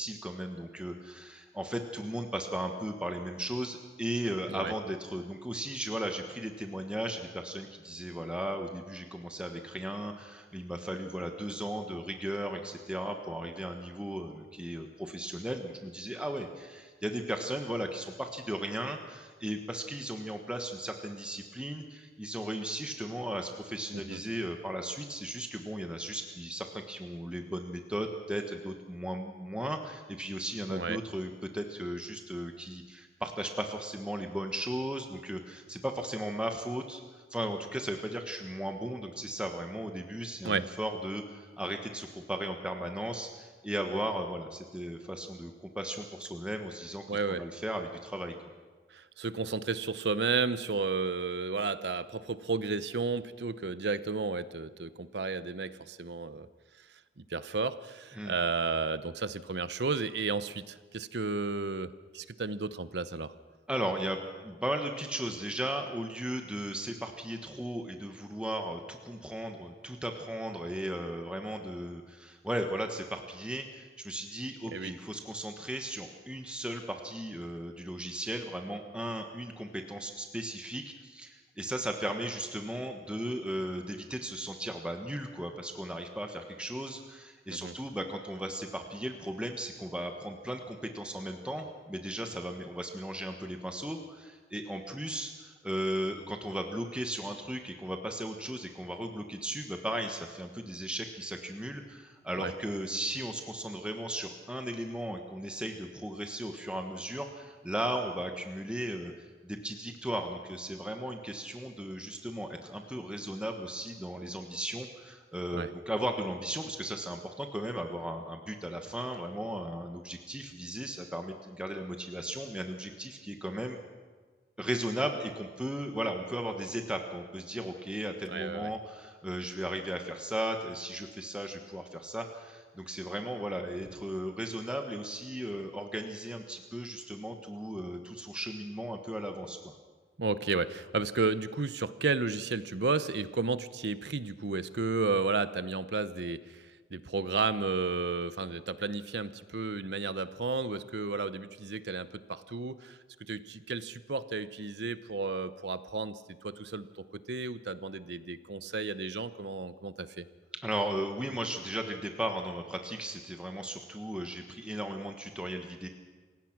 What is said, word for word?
facile quand même donc heu, en fait, tout le monde passe par un peu par les mêmes choses et heu, Ouais. avant d'être donc aussi, je voilà, j'ai pris des témoignages et des personnes qui disaient: «Voilà, au début, j'ai commencé avec rien. Il m'a fallu, voilà, deux ans de rigueur et cetera pour arriver à un niveau, heu, qui est, heu, professionnel». Donc je me disais: «Ah ouais, il y a des personnes, voilà, qui sont parties de rien et parce qu'ils ont mis en place une certaine discipline, ils ont réussi justement à se Mmh. professionnaliser, heu, par la suite». C'est juste que bon, il y en a juste qui certains qui ont les bonnes méthodes peut-être, d'autres moins moins et puis aussi il y en a Ouais. d'autres, heu, peut-être, heu, juste, heu, qui partagent pas forcément les bonnes choses donc heu, c'est pas forcément ma faute. Enfin, en tout cas, ça veut pas dire que je suis moins bon donc c'est ça vraiment au début, c'est un Ouais. effort de arrêter de se comparer en permanence et avoir, heu, voilà, cette, heu, façon de compassion pour soi-même en se disant que Ouais, ça ouais. va le faire avec du travail, quoi. Se concentrer sur soi-même, sur, heu, voilà, ta propre progression plutôt que directement, ouais, te te comparer à des mecs forcément, heu, hyper forts. Mmh. Heu, donc ça, c'est première chose et et ensuite, qu'est-ce que qu'est-ce que tu as mis d'autre en place alors? Alors, il y a pas mal de petites choses. Déjà, au lieu de s'éparpiller trop et de vouloir, heu, tout comprendre, tout apprendre et heu, vraiment de ouais, voilà, de s'éparpiller, je me suis dit: «OK, Eh oui. il faut se concentrer sur une seule partie, heu, du logiciel, vraiment un une compétence spécifique» et ça, ça permet justement de, heu, d'éviter de se sentir, bah, nul, quoi, parce qu'on n'arrive pas à faire quelque chose et Mmh. surtout, bah, quand on va s'éparpiller, le problème, c'est qu'on va apprendre plein de compétences en même temps, mais déjà, ça va mé on va se mélanger un peu les pinceaux et en plus, heu, quand on va bloquer sur un truc et qu'on va passer à autre chose et qu'on va rebloquer dessus, bah, pareil, ça fait un peu des échecs qui s'accumulent. Alors Ouais. que si on se concentre vraiment sur un élément et qu'on essaye de progresser au fur et à mesure, là, on va accumuler, heu, des petites victoires. Donc, heu, c'est vraiment une question de justement être un peu raisonnable aussi dans les ambitions. Heu, Ouais. donc avoir de l'ambition parce que ça, c'est important quand même, avoir un un but à la fin, vraiment un objectif visé, ça permet de garder la motivation, mais un objectif qui est quand même raisonnable et qu'on peut voilà, on peut avoir des étapes quoi. On peut se dire: «OK, à tel Ouais, ouais, ouais. moment, heu, je vais arriver à faire ça, t si je fais ça, je vais pouvoir faire ça». Donc c'est vraiment voilà, être, heu, raisonnable et aussi, heu, organiser un petit peu justement tout, heu, tout son cheminement un peu à l'avance quoi. OK, ouais. Ouais, parce que du coup, sur quel logiciel tu bosses et comment tu t'y es pris du coup? Est-ce que, heu, voilà, tu as mis en place des des programmes, heu, enfin, tu as planifié un petit peu une manière d'apprendre? Ou est-ce que, voilà, au début, tu disais que tu allais un peu de partout? Est-ce que tu as uti quel support tu as utilisé pour, heu, pour apprendre? C'était toi tout seul de ton côté ou tu as demandé des des conseils à des gens? Comment comment tu as fait? Alors, heu, oui, moi je déjà dès le départ, hein, dans ma pratique, c'était vraiment surtout, heu, j'ai pris énormément de tutoriels vidéo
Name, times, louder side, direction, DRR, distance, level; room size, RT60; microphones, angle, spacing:
voice 1, 0.0-48.3 58.1-58.3 63.7-123.8 124.6-139.7 160.6-165.9, right 1 dB, 5° right, 4 dB, 1.3 m, -36 dB
voice 2, 30.7-31.0 40.4-40.7 47.1-47.4 48.9-56.5 57.2-63.3 74.7-74.9 87.5-87.7 102.4-102.5 115.5-115.7 128.3-128.7 140.2-146.6 146.9-156.9 157.3-160.2, right 4 dB, 80° right, 14 dB, 0.8 m, -33 dB
27.5 x 17.0 x 6.1 m, 1.4 s
head